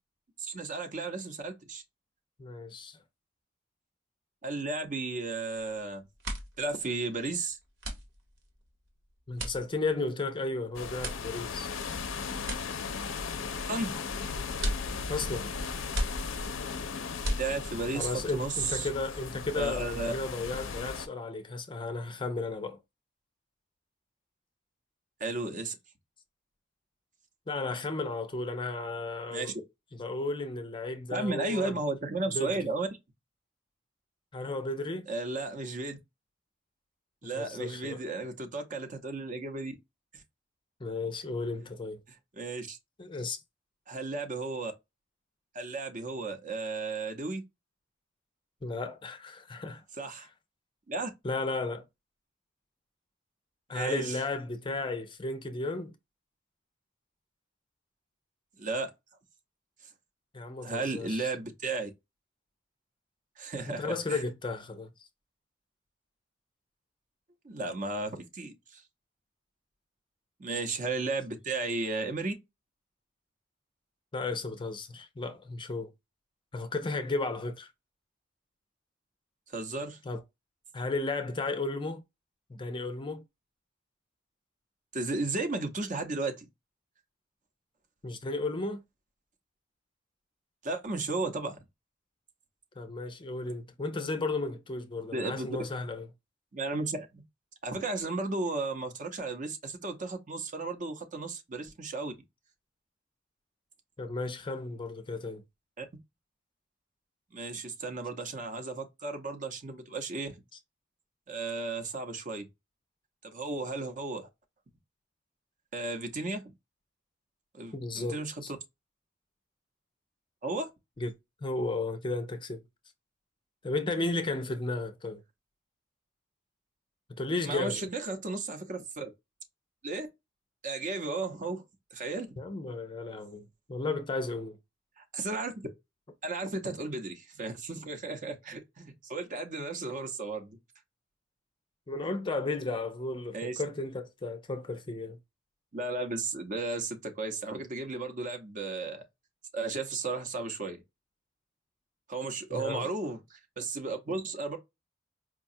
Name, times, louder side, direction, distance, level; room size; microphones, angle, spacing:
voice 1, 0.4-1.8 4.4-6.0 6.6-7.6 13.7-13.9 17.4-18.9 19.5-20.1 25.2-25.8 29.3-29.5 31.1-32.9 35.1-36.0 37.2-39.8 40.1-40.2 42.1-42.8 43.9-44.7 45.5-47.4 50.0-50.3 50.9-51.1 53.7-54.2 58.6-58.9 60.6-61.9 63.4-64.2 67.4-68.8 70.4-72.4 79.5-80.0 84.9-86.5 90.6-91.6 95.1-95.6 96.5-97.2 97.6-102.1 105.8-105.9 107.3-110.4 111.3-112.5 113.2-114.3 115.7-116.5 117.5-118.4 120.4-120.7 127.5-129.1 129.8-130.1 130.6-131.6 131.9-132.4 135.0-135.7 136.2-140.6 143.3-143.6 145.7-149.0 149.5-150.8 152.1-154.6, right 3 dB, 40° right, 0.8 m, -34 dB
voice 2, 2.4-3.0 9.3-11.7 15.1-15.5 17.9-22.8 27.5-29.5 29.9-31.8 32.3-32.7 34.3-35.1 37.2-38.0 40.8-42.0 43.0-43.4 48.6-49.8 50.1-50.3 51.2-51.9 53.7-55.9 60.3-61.3 63.6-64.9 74.1-75.9 76.5-77.7 80.0-80.2 80.7-82.0 82.5-83.2 88.0-88.8 92.8-96.1 104.0-105.4 110.5-110.6 117.7-118.5 121.0-121.1 121.4-122.6 123.6-125.2 127.1-127.9 132.4-133.4 133.7-134.6 141.9-145.2 152.5-152.9, left 3 dB, 25° left, 0.5 m, -34 dB
sound 1, 5.6-5.8 6.1-18.0, equal, 75° right, 1.2 m, -38 dB
sound 2, 10.7-21.1, left 5 dB, 80° left, 0.6 m, -37 dB
4.8 x 2.2 x 2.6 m
head